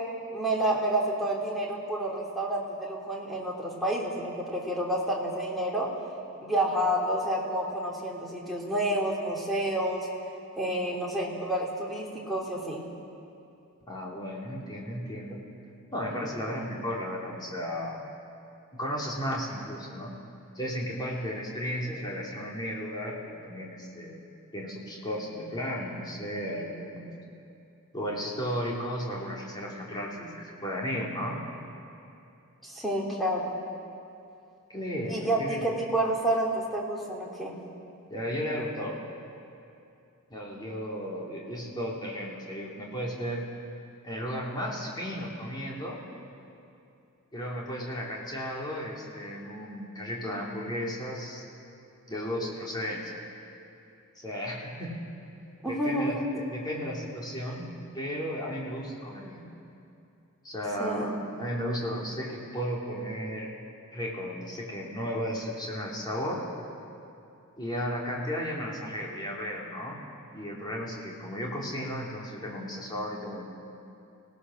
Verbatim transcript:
me la me gasté todo el dinero en puros restaurantes de lujo en, en otros países, sino que prefiero gastarme ese dinero viajando, o sea, como conociendo sitios nuevos, museos, eh, no sé, lugares turísticos y así. Ah, bueno, entiendo, entiendo. No, me parece la verdad mejor, la verdad, o sea, conoces más incluso, ¿no? Entonces, en qué parte de la experiencia es la gastronomía del lugar, pero también este, tienes otras cosas de plan, no sé, algunos lugares históricos o algunas reservas naturales a las que se puedan ir, ¿no? Sí, claro. Qué lindo, ¿Y, y a qué ti qué lindo. tipo de restaurantes te gustan o qué? Ya, yo le hago todo. Yo, yo, yo soy todo terreno, o sea, yo- me puedes ver en el lugar más fino comiendo, y luego me puedes ver agachado este, en un carrito de hamburguesas de dudosa procedencia. O sea, depende, la- de- depende de la situación, pero a mí me gusta comer bien. O sea, Sí, a mí me gusta donde sé que puedo comer rico, donde sé que no me va a decepcionar el sabor, y a la cantidad ya me las arreglo, ya veo, ¿no? Y el problema es que como yo cocino, entonces yo tengo mi sazón y tengo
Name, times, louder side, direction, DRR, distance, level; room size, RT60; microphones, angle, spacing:
voice 1, 0.3-5.9 6.4-10.1 10.6-12.8 32.6-33.5 35.1-37.6 55.6-56.3 60.8-61.1, right 1 dB, ahead, -4 dB, 3.1 m, -29 dB
voice 2, 13.9-15.4 15.9-18.1 18.7-20.1 20.6-24.2 24.5-27.1 27.9-31.4 34.7-35.7 38.1-39.0 40.3-43.4 44.0-46.0 47.3-51.4 52.1-53.1 54.2-54.9 55.6-56.2 56.5-57.7 57.9-59.5 60.4-63.5 63.9-66.4 67.6-70.0 70.3-73.4, equal, 20° left, -4 dB, 3.4 m, -34 dB
25.0 x 17.5 x 6.5 m, 2.7 s
head